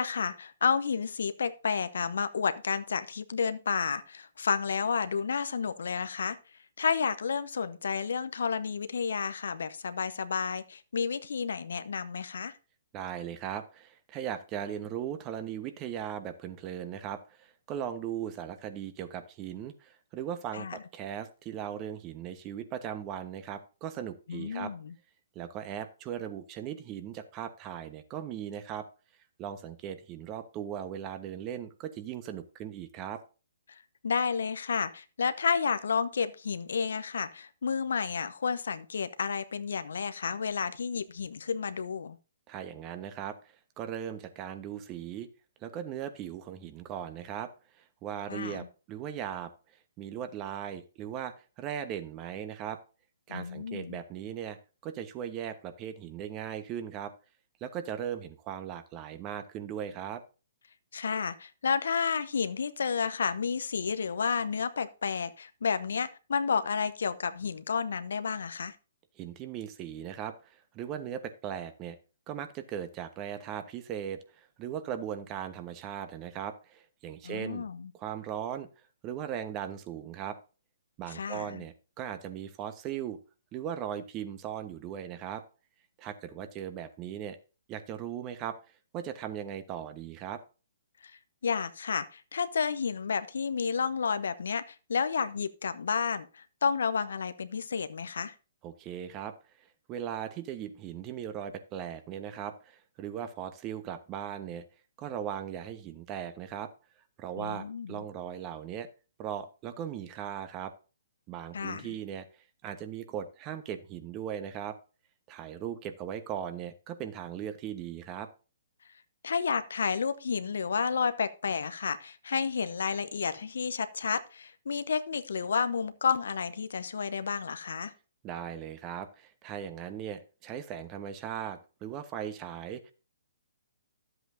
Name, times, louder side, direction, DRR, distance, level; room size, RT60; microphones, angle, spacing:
voice 1, 0.0-6.4 6.8-12.5 20.5-20.8 24.3-24.9 34.0-42.2 48.3-48.7 53.3-54.0 60.9-68.7 77.2-77.9 81.1-81.6 91.0-98.3 107.4-108.0 111.5-111.9 119.2-127.9, left 6 dB, 65° left, 12 dB, 0.8 m, -31 dB
voice 2, 12.9-24.7 25.3-28.9 29.4-33.2 42.5-45.3 45.6-47.5 47.8-49.5 50.0-52.8 53.3-54.6 54.8-57.1 57.6-60.2 69.2-72.0 72.3-77.7 77.9-78.7 79.0-80.4 81.0-83.2 83.5-85.4 86.0-87.4 87.7-88.6 88.9-90.4 98.6-99.3 99.9-104.6 105.0-106.7 107.2-108.9 109.2-110.7 111.3-112.2 112.6-114.8 115.3-118.3 128.2-132.9, right 9 dB, 25° right, 10 dB, 1.2 m, -38 dB
12.0 x 7.9 x 2.7 m, 0.33 s
figure-of-eight pair, 130°, 0 cm